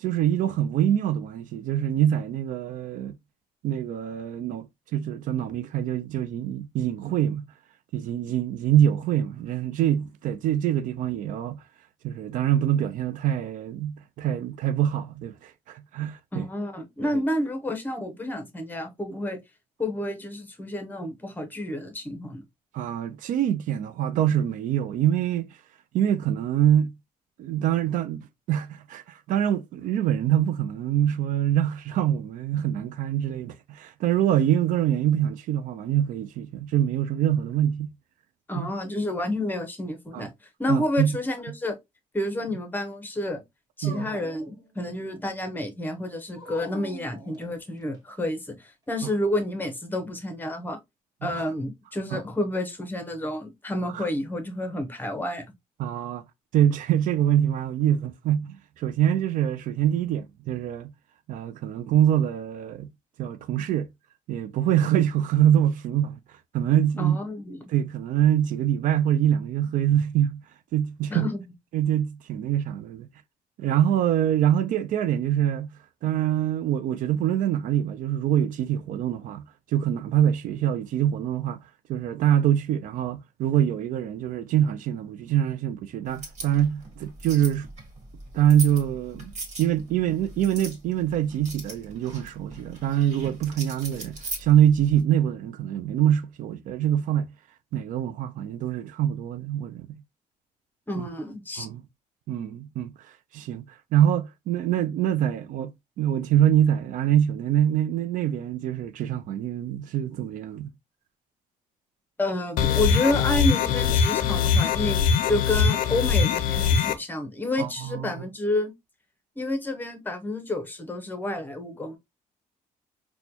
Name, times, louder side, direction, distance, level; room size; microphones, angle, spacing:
voice 1, 0.0-3.1 3.6-4.7 4.9-7.4 7.9-11.6 12.0-16.5 22.7-25.5 25.9-26.9 27.4-37.9 38.5-38.7 40.1-40.3 40.7-41.2 43.8-44.1 51.2-51.4 52.1-52.2 53.8-54.0 55.8-56.2 56.5-60.9 61.3-62.9 63.2-63.9 64.3-66.2 66.5-67.2 67.7-70.4 70.7-71.3 71.7-73.1 73.6-75.7 76.0-81.6 81.9-87.7 88.3-89.3 89.6-97.3 97.7-100.0 100.9-101.1 101.6-101.8 102.3-105.7 106.0-110.7 117.6-118.2, right 10 dB, 70° right, 0.4 m, -24 dB
voice 2, 16.3-19.4 19.8-22.4 38.5-41.8 42.1-43.4 43.8-50.8 51.2-55.5 67.0-67.7 71.1-71.4 100.9-101.7 112.2-118.7 119.4-122.0, left 1 dB, 15° left, 0.8 m, -30 dB
Dog, 43.8-45.2 46.3-48.0, right 1 dB, 25° right, 1.2 m, -44 dB
sound 1, 86.1-95.0, right 3 dB, 55° right, 1.5 m, -40 dB
sound 2, 112.6-116.9, left 6 dB, 75° left, 0.5 m, -22 dB
4.2 x 2.2 x 2.7 m
cardioid pair, 130°, 14 cm